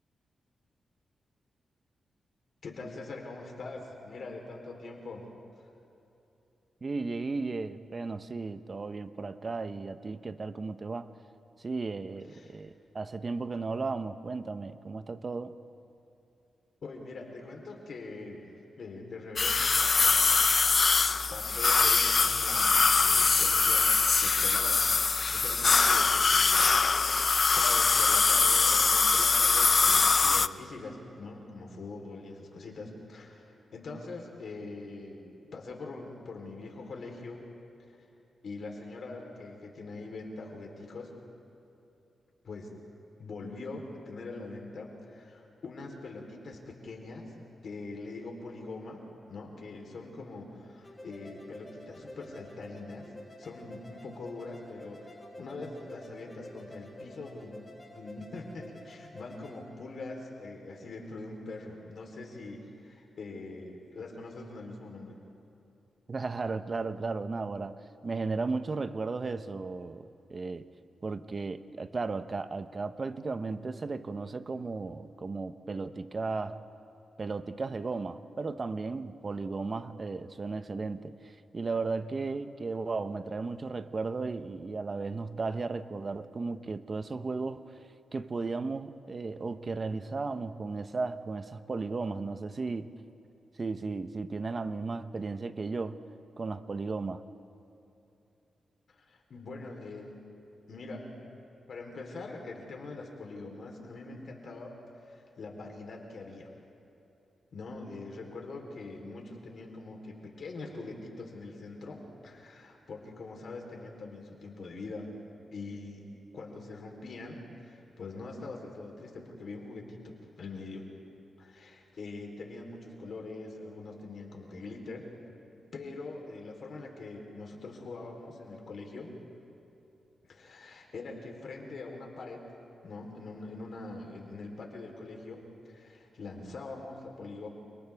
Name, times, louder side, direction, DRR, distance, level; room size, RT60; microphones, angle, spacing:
voice 1, 2.6-5.3 12.3-12.6 16.8-18.4 18.8-20.2 20.5-23.9 24.2-27.2 27.5-35.3 35.5-37.4 37.9-38.0 38.4-41.1 42.4-42.7 43.2-47.3 47.6-49.0 49.3-53.1 53.4-65.2 98.9-100.2 100.7-101.3 101.7-106.5 107.5-115.1 115.5-116.1 116.3-120.9 121.4-125.1 125.5-129.1 130.3-132.5 132.8-137.5, left 3 dB, 70° left, 1 dB, 3.8 m, -43 dB
voice 2, 6.8-11.1 11.6-15.5 66.1-70.7 71.0-76.6 77.2-92.9 93.6-96.0 96.4-97.2, right 3 dB, 40° right, 11 dB, 1.0 m, -35 dB
sound 1, 19.4-30.5, left 4 dB, 50° left, 0.5 m, -23 dB
sound 2, 50.8-59.6, left 1 dB, 20° left, 7.0 m, -49 dB
30.0 x 29.0 x 3.6 m, 2.9 s
cardioid pair, 70°, 0 cm